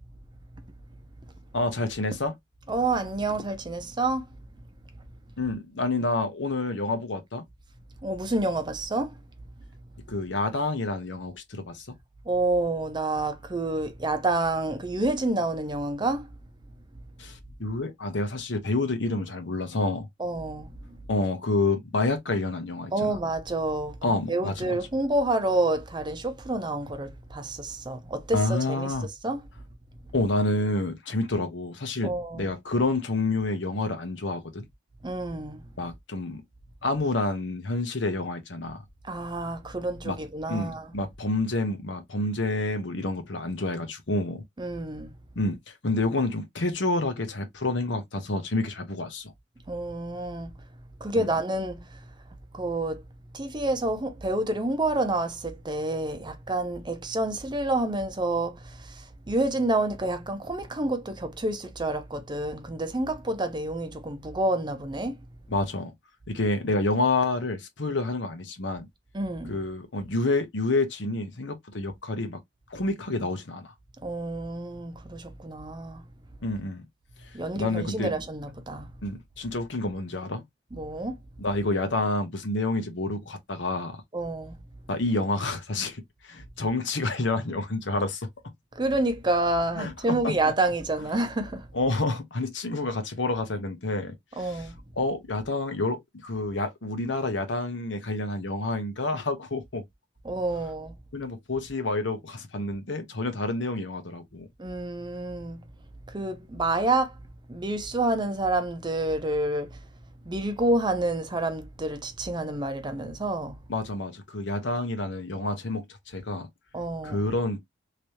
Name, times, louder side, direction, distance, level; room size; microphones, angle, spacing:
voice 1, 1.5-2.3 5.4-7.4 10.1-11.9 17.2-20.1 21.1-23.1 24.0-24.8 28.3-29.1 30.1-34.7 35.8-36.4 36.8-38.8 40.0-40.2 40.5-44.4 45.4-49.3 51.1-51.3 65.5-65.9 66.3-68.9 69.5-72.4 72.7-73.7 76.4-76.9 77.6-78.1 79.0-80.4 81.4-84.0 84.9-88.3 89.8-90.4 91.7-94.6 95.0-99.8 101.1-104.5 113.7-116.5 117.0-117.6, left 2 dB, 75° left, 1.0 m, -28 dB
voice 2, 2.7-4.3 8.0-9.1 12.3-16.3 20.2-20.7 22.9-24.0 24.3-28.9 29.2-29.4 32.0-32.5 35.0-35.6 39.0-40.9 44.6-45.1 49.7-50.5 51.0-52.0 52.5-53.0 53.3-65.2 69.1-69.5 74.0-76.0 77.3-78.9 80.7-81.2 84.1-84.6 88.7-91.7 94.4-94.8 100.2-100.9 104.6-105.6 106.1-107.2 107.5-109.8 110.2-113.6 116.7-117.3, right 2 dB, 25° right, 0.6 m, -28 dB
3.3 x 3.0 x 2.8 m
head